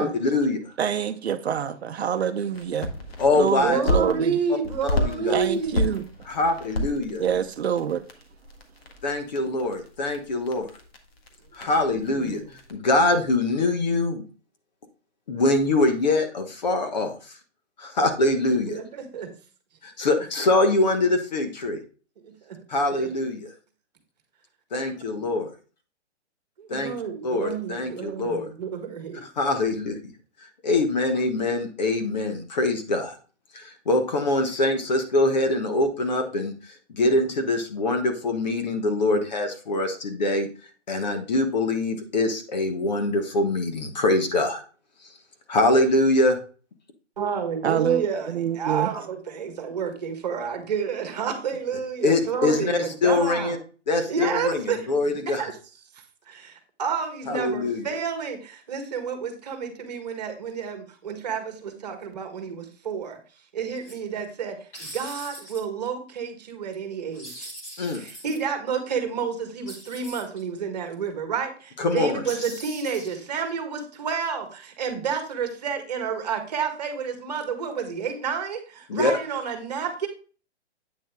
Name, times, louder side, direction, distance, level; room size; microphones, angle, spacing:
voice 1, 0.0-0.6 3.2-3.8 4.9-5.3 6.3-7.2 9.0-10.7 11.5-12.4 12.7-14.2 15.3-17.2 17.8-18.8 19.8-21.8 22.7-23.5 24.7-25.5 26.7-26.9 27.2-28.5 29.4-30.0 30.6-33.1 33.5-36.5 36.9-40.5 40.9-44.6 45.5-46.4 52.0-53.6 53.9-55.5 57.3-57.8 67.8-68.0 71.8-72.2 78.9-79.1, left 2 dB, 40° left, 1.2 m, -23 dB
voice 2, 0.8-2.9 3.3-4.4 5.3-6.1 7.2-8.0 47.6-49.0, right 8 dB, 65° right, 0.8 m, -26 dB
sound 1, 2.5-4.1 4.6-12.7, left 1 dB, 55° left, 1.7 m, -32 dB
voice 3, 3.6-6.0 11.9-12.4 18.6-19.3 22.2-22.6 22.9-23.1 24.8-24.9 25.2-25.4 26.6-29.2 47.2-53.6 54.1-55.5 56.3-63.2 63.5-67.5 67.9-80.1, right 6 dB, 35° right, 1.5 m, -30 dB
sound 2, 63.8-64.0 64.7-65.6 67.1-68.4 69.7-70.4 72.2-73.3, equal, 15° left, 1.1 m, -41 dB
8.6 x 7.2 x 2.3 m
hypercardioid pair, 180°, 35 cm